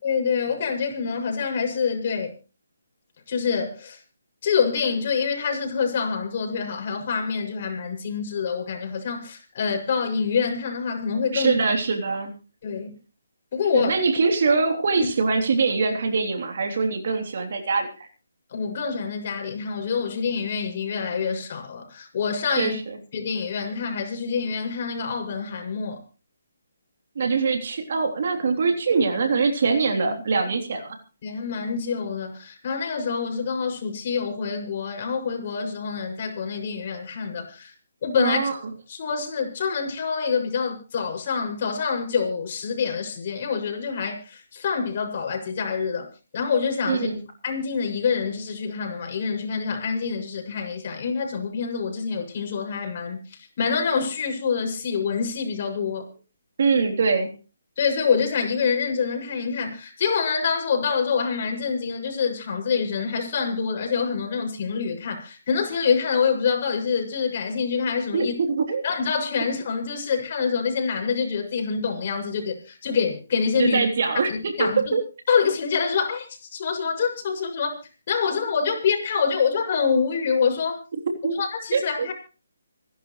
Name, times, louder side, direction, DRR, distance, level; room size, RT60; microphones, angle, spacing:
voice 1, 0.0-2.3 3.3-4.0 4.4-11.6 12.6-12.9 13.5-13.9 18.5-22.7 23.1-26.0 31.2-37.7 38.0-38.4 38.9-46.1 46.3-47.1 47.4-56.1 57.8-68.3 68.8-73.8 74.3-74.9 75.3-77.7 78.1-80.8 81.4-82.1, left 6 dB, 40° left, 2 dB, 6.6 m, -26 dB
voice 2, 11.3-12.3 13.7-18.1 22.6-23.0 27.1-31.0 38.2-38.6 46.8-47.2 56.6-57.3 68.1-68.8 73.6-75.0 81.2-81.3 81.7-81.8, right 4 dB, 55° right, 5 dB, 3.3 m, -23 dB
26.5 x 12.0 x 3.2 m, 0.35 s
hypercardioid pair, 160°, 0 cm